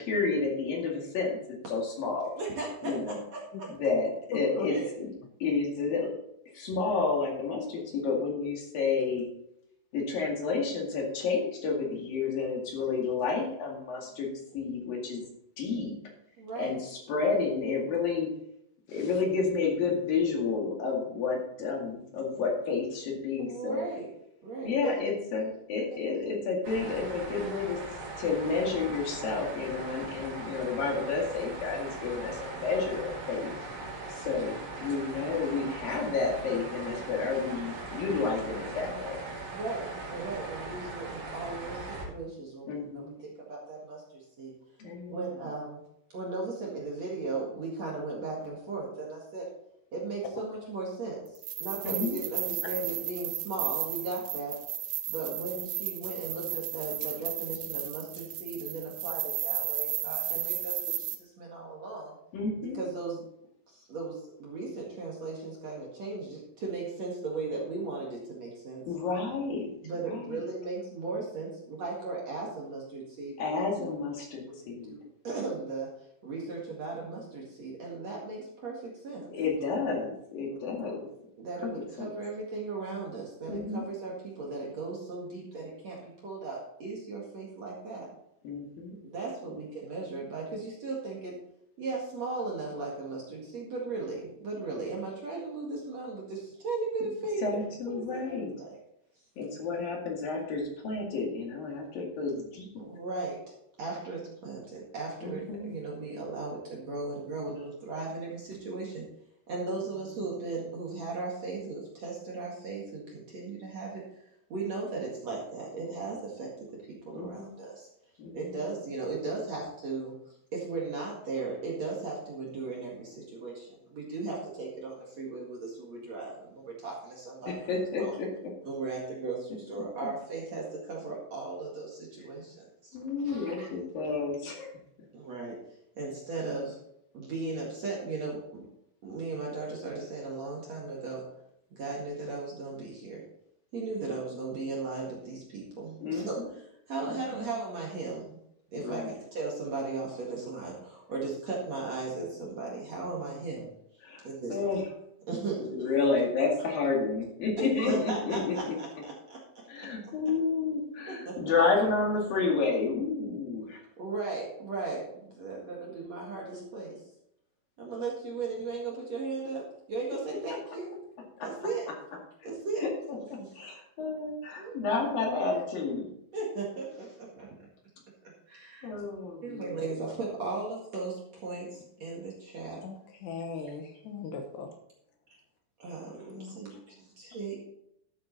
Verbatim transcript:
period at the end of a sentence is so small, you know, that it, it's, it's small like a mustard seed, but when you say the translations have changed over the years and it's really like a mustard seed, which is deep right. and spreading, it really it really gives me a good visual of what um, of what faith should be. So right. Right. yeah, it's a it, it it's a good it's a good way to, to measure yourself, you know, and, and you know the Bible does say God has given us a measure of faith. So we know we have that faith in us, but are we utilizing it that way? Right, right. When situations, when mm-hmm. we think about that mustard seed, mm-hmm. when um when Nova sent me the video, we kind of went back and forth, and I said it makes so much more sense. Not that we didn't understand it being small, we got that, but when she went and looked at the, the definition of mustard seed and then applied it that way, uh, and maybe that's what Jesus meant all along, mm-hmm. because those those recent translations kind of changed it to make sense the way that we wanted it to make sense. Right. But right. it really makes more sense, like or as a mustard seed. As a mustard seed. The research about a mustard seed. And that makes perfect sense. It does. It does. That it would cover everything around us, that mm-hmm. it covers our people, that it goes so deep that it can't be pulled out. Is your faith like that? Mm-hmm. That's what we can measure it by, because you still think it, yeah, small enough like a mustard seed, but really, but really, am I trying to move this mountain with this tiny bit of faith? That's right. It's what happens after it's planted, you know, after it goes deep. Right. After it's planted, after mm-hmm. you know, we allow it to grow and grow, and it'll thrive in every situation. And those of us who have been, who've had our faith, who've tested our faith, who continue to have it, we know that it's like that. It has affected the people mm-hmm. around us. Mm-hmm. It does, you know, it does have to. If we're not there, it does have to endure in every situation. We do have to take it on the freeway with us when we're driving, when we're talking to somebody, when we're at the grocery store. Our faith has to cover all of those situations. Yes, it does. Right. Instead of being upset, you know, me and my daughter started saying a long time ago, God knew that I was going to be here. He knew that I was going to be in line with these people. Mm-hmm. So how, how, how am I him? If right. I get to tell somebody off in this line, or just cut my eyes at somebody, how am I him? In this oh, really, that's the hard one. Driving on the freeway. Ooh. Right, right. That, that'll be my hardest place. I'm gonna let you in, and you ain't gonna put your hand up. You ain't gonna say thank you. That's it. That's it. Now I've got attitude. Oh, ladies, I'll put all of those points in the chat. Okay, wonderful. Um, so you can take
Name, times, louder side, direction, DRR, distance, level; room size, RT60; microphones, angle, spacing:
voice 1, 0.0-2.3 2.8-3.2 3.7-5.1 5.4-6.1 6.5-9.3 9.9-14.3 14.5-15.2 15.6-15.9 16.6-18.3 18.9-23.9 24.6-27.8 28.2-33.5 34.1-39.2 42.7-43.2 44.8-45.4 51.8-52.2 62.3-62.8 68.9-69.8 70.0-70.4 73.4-75.0 79.3-81.1 81.6-81.7 82.0-82.1 83.5-83.9 88.4-89.0 89.5-89.6 97.4-98.5 99.4-102.8 105.2-105.7 117.1-117.5 118.2-118.6 127.5-128.5 129.7-129.8 132.9-134.7 146.0-146.5 147.0-147.4 148.8-149.1 154.0-154.8 155.6-158.7 159.7-163.8 170.5-170.8 171.4-171.5 172.4-172.5 172.8-176.1 178.8-179.8, left 4 dB, 55° left, 0 dB, 3.6 m, -31 dB
voice 2, 2.4-3.7 4.4-4.9 15.2-15.3 16.4-16.8 23.5-24.1 24.4-25.0 39.5-44.5 45.1-45.8 46.1-49.5 49.9-51.2 51.6-54.6 55.1-62.2 62.7-63.2 63.7-68.8 69.8-74.1 74.6-75.9 76.2-79.3 81.4-88.1 89.0-91.4 91.8-98.8 102.8-103.4 103.8-109.0 109.5-114.0 114.5-117.9 118.3-120.2 120.5-127.7 128.0-128.1 128.6-133.0 133.2-133.7 135.1-135.6 136.0-136.8 137.1-138.6 139.0-141.3 141.7-143.2 143.7-146.4 146.9-148.4 148.7-153.7 154.2-154.6 155.3-155.7 157.6-159.4 161.1-161.4 164.0-167.0 167.8-171.0 171.4-171.8 172.4-172.8 173.2-173.5 174.6-174.8 176.3-177.5 178.5-178.9 179.4-182.8 185.8-187.7, right 3 dB, 50° right, -3 dB, 2.5 m, -37 dB
voice 3, 4.3-4.7 18.9-19.1 182.8-184.7 186.3-186.8, left 4 dB, 75° left, 4 dB, 3.2 m, -39 dB
sound 1, 26.6-42.1, right 3 dB, 65° right, 4.5 m, -40 dB
sound 2, 51.4-61.2, right 13 dB, 90° right, 2.0 m, -34 dB
13.0 x 8.5 x 4.0 m, 0.75 s
omnidirectional pair, 5.2 m